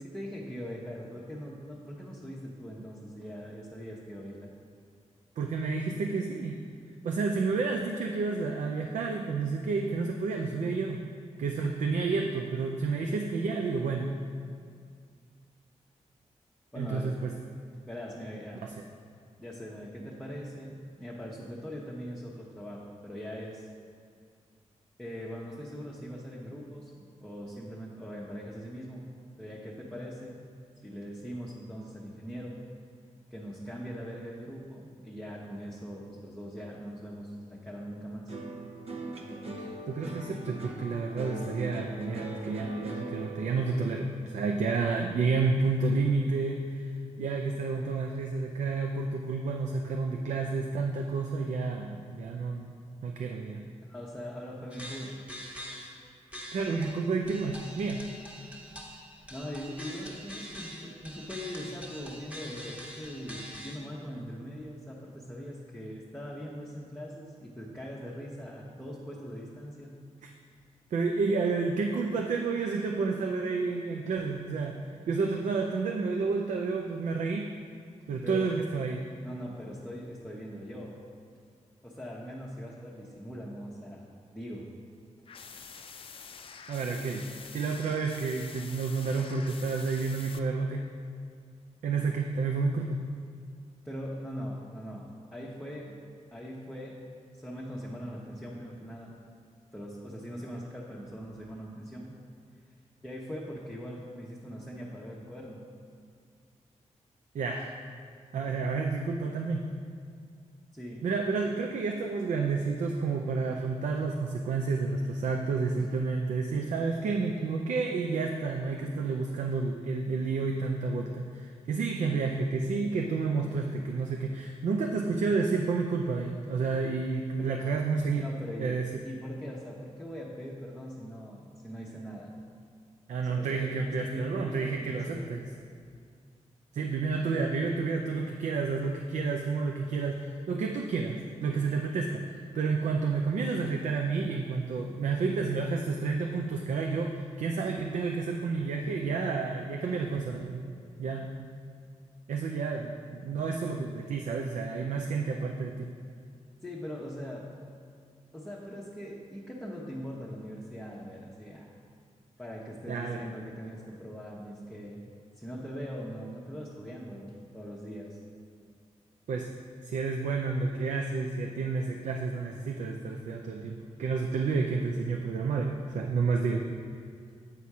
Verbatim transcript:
Sí te dije que iba a viajar, ¿por qué no, no- por qué no subiste tú entonces si ya, ya sabías que iba a viajar? Porque me dijiste que sí. O sea, si me hubieras dicho que ibas a, a viajar y que no sé qué, y que no se podía, lo subía yo. Que eso lo tenía abierto, pero si me dices que ya, digo, bueno, Bueno, a entonces ver, pues verás, mira, va a ya, ser. ya sé, ¿qué te parece? Mira, para el supletorio también es otro trabajo, pero ya es, eh, bueno, no estoy seguro si va a ser en grupos o simplemente o en parejas de sí mismo, pero ya, ¿qué te parece si le decimos entonces al ingeniero que nos cambie la verga del grupo y ya con eso, pues los dos ya no nos vemos la cara nunca más? ¿Tú crees que acepte? Porque la verdad estaría genial que ya, que, que ya no te tolero. O sea, ya llegué a un punto límite, ya que estaba con todas las risas acá, por tu culpa nos sacaron de clases, tanta cosa, ya, ya no, no quiero, ya. Ah, o sea, ahora fue mi culpa. Claro, me culpa de quién más, mía. No, y, y, y, en tu cuello de sapo viendo, estoy viendo Malcolm entre medio, o sea, aparte sabías que estaba viendo eso en clases y te cagas de risa a dos puestos de distancia. Pero, y, a ver, ¿qué culpa tengo yo si te pones a ver ahí en, en clase? O sea, yo estaba tratando de atender, me doy la vuelta, veo, pues me reí, pero todo lo que Pero, estaba ahí. no, no, pero estoy, estoy viendo yo. O sea, al menos si vas a ver, disimula, ¿no? O sea, digo. A ver, aquel. Y la otra vez que, que nos mandaron porque estabas ahí viendo mi cuaderno, ¿qué? En esa que también fue mi culpa. Pero, no, no, no, no. Ahí fue, ahí fue, solamente nos llamaron la atención, primero que nada. Pero, o sea, sí nos iban a sacar, pero solo nos llamaron la atención. Y ahí fue porque igual me hiciste una seña para ver el cuaderno. Ya. A ver, a ver, mi culpa también. Mira, Sí. pero creo que ya estamos grandecitos como para afrontar las consecuencias de nuestros actos y simplemente decir, ¿sabes qué? Me equivoqué y ya está, no hay que estarle buscando el, el- el lío y tanta vuelta. Que sí, que en viaje, que sí, que tú me mostraste, que no sé qué. Nunca te escuché decir fue mi culpa, ¿eh? O sea, y la cagas muy seguido. No, pero Es ¿y, y decir, por qué? O sea, ¿por qué voy a pedir perdón si no, si no hice nada? ah, no te dije que me pidas Supuestamente perdón, te dije que lo aceptes. Sí, viviendo tu vida, vive tu vida, tú lo que quieras, haz lo que quieras, fuma lo que quieras, lo que tú quieras, lo que se te apetezca. Pero en cuanto me comienzas a afectar a mí, y en cuanto me afectas y bajas estos treinta puntos que ahora yo, quién sabe qué tengo que hacer con mi viaje, ya, ya cambia la cosa. Ya, eso ya no es solo de ti, ¿sabes? O sea, hay más gente aparte de ti. Sí, pero, o sea, o sea, pero es que, ¿y qué tanto te importa la universidad? A ver, así, ah, para que estés diciendo Ya, que tienes que probar, y es que si no te veo, no, no te veo estudiando aquí todos los días. pues si eres bueno en lo que haces, si atiendes en clases, no necesitas estar estudiando todo el tiempo. Que no se te olvide quién te enseñó a programar, o sea, no más digo.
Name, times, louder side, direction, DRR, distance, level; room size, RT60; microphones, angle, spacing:
voice 1, 0.0-4.5 16.7-17.2 17.9-18.7 19.4-23.7 25.0-29.1 29.4-30.5 30.8-32.6 33.3-38.3 53.9-55.3 59.3-69.9 78.2-78.6 79.2-81.0 81.8-84.0 84.3-84.7 93.8-96.0 96.3-97.0 97.3-99.1 99.7-102.2 103.0-105.7 110.7-111.1 115.8-115.9 127.4-127.5 128.2-128.8 129.1-132.4 133.2-135.4 156.6-157.5 158.3-161.8 162.4-165.0 165.4-168.2, equal, 5° left, -5 dB, 0.8 m, -41 dB
voice 2, 5.4-6.6 7.0-11.0 11.4-14.2 16.8-17.3 18.6-18.7 39.6-52.7 53.0-53.6 56.5-58.1 70.2-70.3 70.9-74.8 75.1-77.5 78.1-79.4 86.7-87.3 87.5-90.9 91.8-93.0 107.3-107.7 108.3-109.7 111.0-128.2 128.6-128.9 133.1-135.5 136.7-150.7 151.0-151.5 152.3-155.9 162.9-163.2 169.3-169.5 169.8-176.7, right 4 dB, 80° right, 2 dB, 0.5 m, -30 dB
sound 1, 38.3-46.7 47.1-47.7, right 2 dB, 55° right, 0.8 m, -41 dB
Buzz sticks impro, 54.7-56.0 56.3-63.8, equal, 10° right, 1.2 m, -44 dB
sound 2, 85.2-90.4, left 6 dB, 50° left, 0.4 m, -47 dB
8.3 x 4.2 x 4.7 m, 2.2 s
cardioid pair, 90°, 12 cm